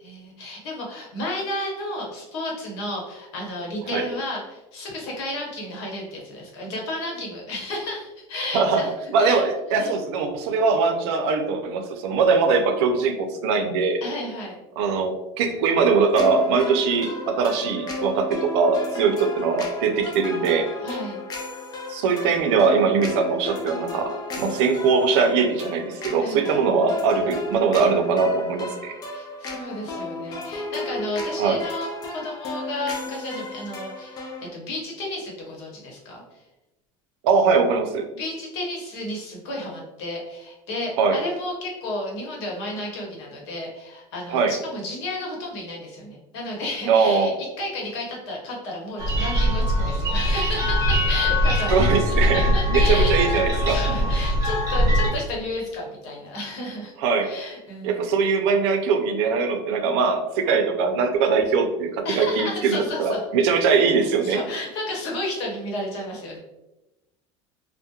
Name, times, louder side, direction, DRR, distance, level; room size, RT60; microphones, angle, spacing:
voice 1, 0.0-9.4 9.8-9.9 14.0-14.5 18.9-19.1 20.8-21.2 26.2-26.5 29.1-36.2 38.1-53.3 53.6-56.9 57.2-58.1 62.0-63.2 64.2-66.4, left 1 dB, 85° left, -2 dB, 0.9 m, -32 dB
voice 2, 8.5-8.8 9.1-14.0 14.8-21.0 21.9-28.9 31.4-31.6 37.2-38.1 41.0-41.2 44.3-44.5 46.9-47.3 51.7-53.8 57.0-57.3 57.8-64.4, right 5 dB, 80° right, 6 dB, 0.4 m, -21 dB
sound 1, 16.1-34.5, left 2 dB, 30° left, 0.4 m, -34 dB
sound 2, 49.0-55.1, equal, 25° right, 0.8 m, -21 dB
2.3 x 2.1 x 2.8 m, 0.97 s
cardioid pair, 150°, 14 cm